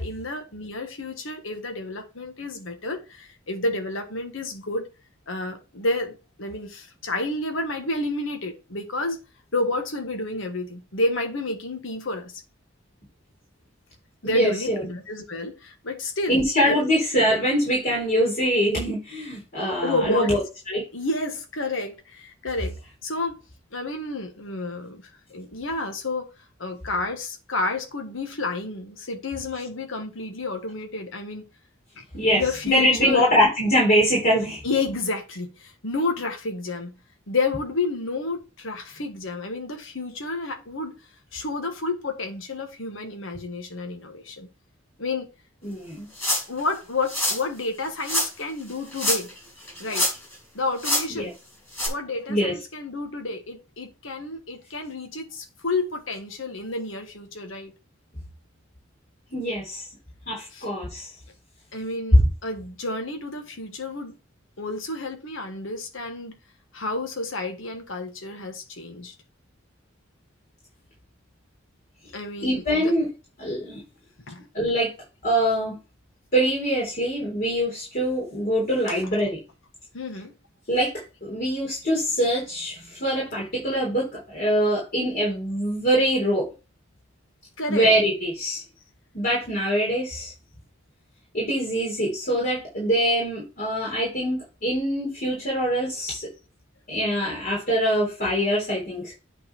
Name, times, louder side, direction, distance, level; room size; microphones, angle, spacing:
voice 1, 0.0-4.9 5.3-9.2 9.5-12.3 14.2-16.8 19.8-20.3 20.9-22.7 23.0-23.4 23.7-26.3 26.6-31.5 32.3-33.3 34.6-36.9 37.3-41.0 41.3-44.5 45.0-45.3 46.5-49.3 49.8-50.1 50.5-51.3 51.9-57.7 60.5-60.7 61.7-64.1 64.6-66.4 66.7-69.1 72.1-73.0 74.3-74.4 78.9-79.3 79.9-80.3 87.6-87.9, left 2 dB, 70° left, 1.4 m, -30 dB
voice 2, 14.2-14.8 16.3-20.4 20.7-20.8 32.1-32.4 32.7-34.6 45.6-46.1 51.1-51.3 52.3-52.5 59.3-59.9 60.3-61.1 62.1-62.2 72.4-73.1 73.4-73.8 74.5-74.9 75.2-75.8 76.3-79.4 80.7-86.5 87.7-88.6 89.1-90.3 91.3-96.3 96.9-99.1, equal, 45° left, 3.6 m, -23 dB
sound 1, 46.2-46.6 47.1-47.4 48.0-48.3 48.9-49.4 49.7-50.3 50.8-51.0 51.7-51.9, left 1 dB, 10° left, 5.3 m, -25 dB
8.6 x 4.1 x 5.9 m
head